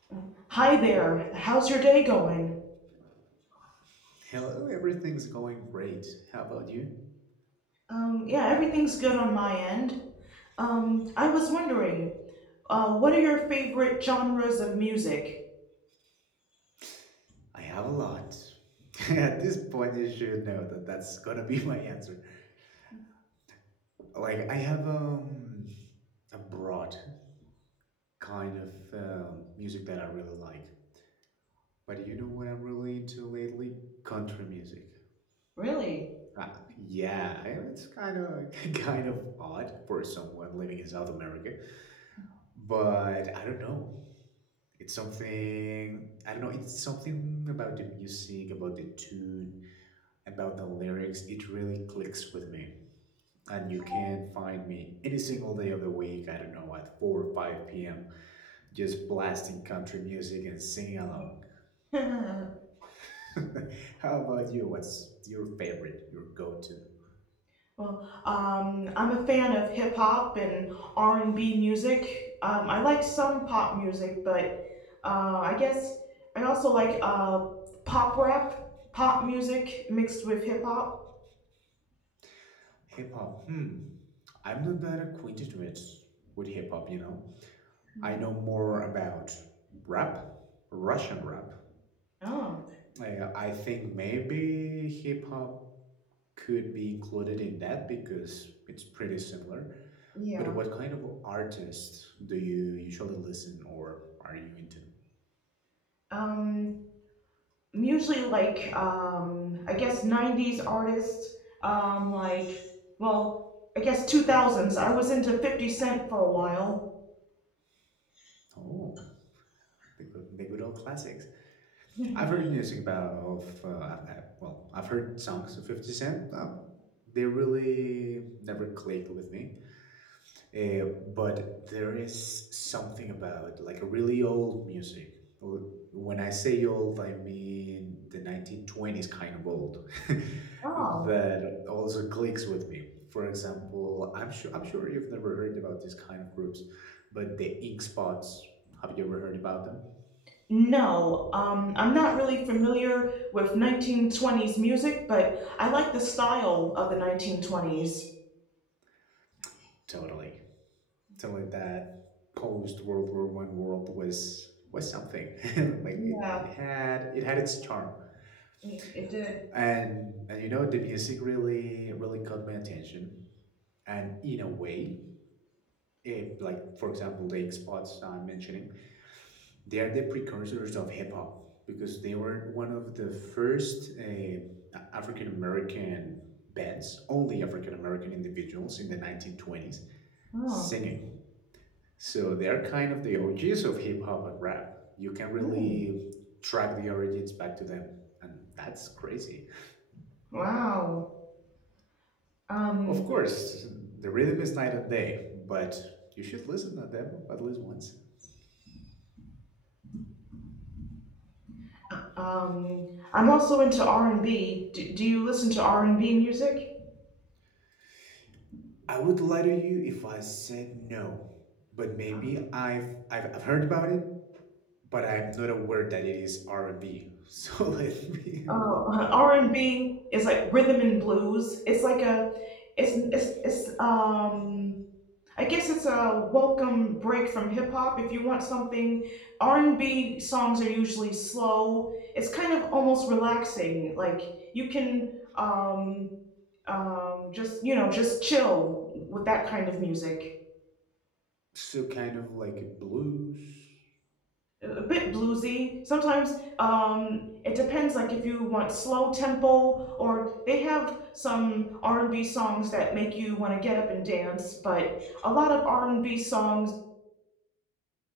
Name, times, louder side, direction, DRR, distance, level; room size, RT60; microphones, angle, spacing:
voice 1, 0.1-2.5 7.9-9.9 10.3-12.1 12.7-15.3 35.6-36.0 53.9-54.0 61.1-61.3 61.9-62.5 67.8-74.5 75.0-75.9 76.3-77.4 77.9-78.4 78.9-80.9 88.0-88.1 92.2-92.6 100.2-100.5 106.1-106.7 107.7-111.3 111.6-112.6 113.0-113.3 113.8-116.8 122.0-122.3 140.6-141.1 150.5-158.0 166.0-166.4 168.6-169.4 190.3-190.7 195.4-195.8 200.3-201.0 202.5-203.0 211.9-216.6 228.5-234.7 235.4-241.8 242.1-244.2 244.5-245.0 245.3-246.1 246.7-250.3 254.6-257.2 257.4-266.7, right 1 dB, 5° right, -5 dB, 1.9 m, -27 dB
voice 2, 3.9-6.9 16.8-17.1 17.5-18.5 18.9-22.9 23.5-23.6 24.0-25.8 26.3-27.1 28.2-30.6 31.9-33.7 34.0-34.8 36.3-36.5 36.8-43.9 44.9-49.9 50.3-52.7 53.5-61.4 62.8-66.8 82.2-83.8 84.4-86.0 86.4-87.6 88.0-89.4 89.8-90.2 90.7-91.4 92.3-92.5 92.9-95.5 96.4-98.5 98.9-104.8 118.5-119.0 120.0-126.5 127.1-135.1 135.4-135.6 135.9-142.8 143.1-148.5 148.8-149.8 152.0-152.1 159.9-160.4 161.2-161.9 162.3-164.5 164.7-169.1 169.5-173.1 173.9-174.9 176.0-181.3 181.7-184.4 184.7-186.2 186.6-190.0 190.5-191.0 192.0-194.6 195.0-196.0 196.4-197.9 198.2-199.7 202.8-205.9 206.2-207.9 208.7-208.9 217.8-218.3 218.8-221.2 221.7-224.0 224.3-224.4 224.9-229.2 251.5-253.7, right 5 dB, 70° right, 2 dB, 1.7 m, -34 dB
14.0 x 4.8 x 2.4 m, 0.88 s
cardioid pair, 90°, 30 cm